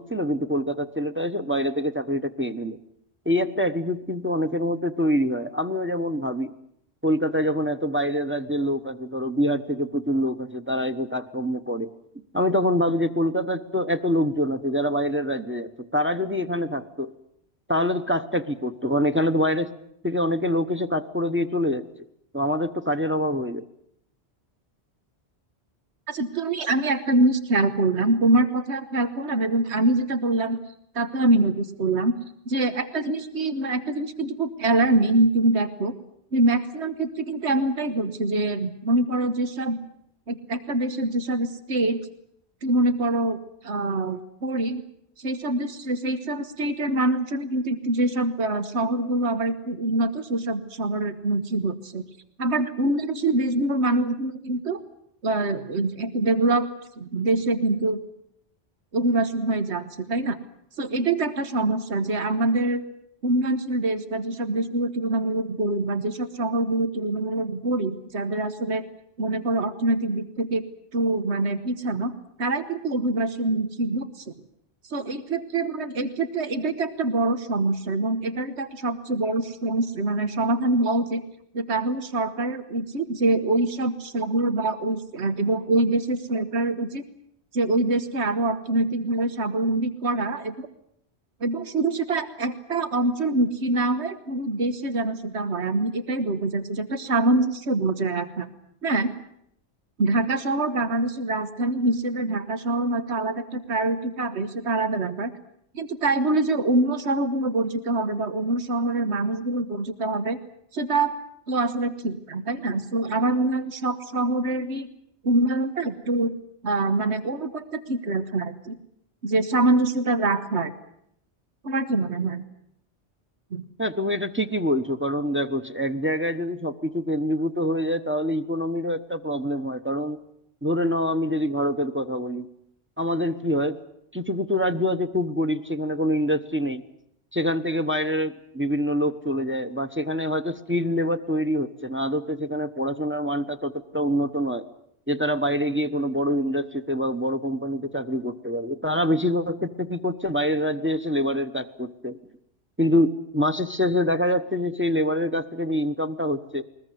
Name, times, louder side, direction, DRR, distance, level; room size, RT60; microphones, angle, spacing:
voice 1, 0.0-2.8 3.2-6.5 7.0-11.9 12.3-17.1 17.7-19.7 20.0-21.9 22.3-23.6 123.8-130.2 130.6-132.5 133.0-133.8 134.1-136.8 137.3-144.7 145.1-152.2 152.8-156.6, equal, 10° right, 6 dB, 1.0 m, -25 dB
voice 2, 26.1-30.6 30.9-32.2 32.4-35.9 36.3-39.8 40.3-42.0 42.6-43.4 43.6-44.8 45.2-52.0 52.4-54.8 55.2-56.7 57.0-58.0 58.9-60.4 60.8-62.8 63.2-68.9 69.2-70.6 70.9-72.1 72.4-74.3 74.9-81.2 81.5-87.0 87.5-90.7 91.4-98.5 98.8-99.1 100.0-105.3 105.7-110.4 110.7-111.1 111.5-114.9 115.2-116.3 116.6-118.8 119.2-120.7 121.6-122.4 123.5-123.6, right 2 dB, 85° right, 10 dB, 1.6 m, -24 dB
21.5 x 20.5 x 9.3 m, 0.71 s
omnidirectional pair, 1.1 m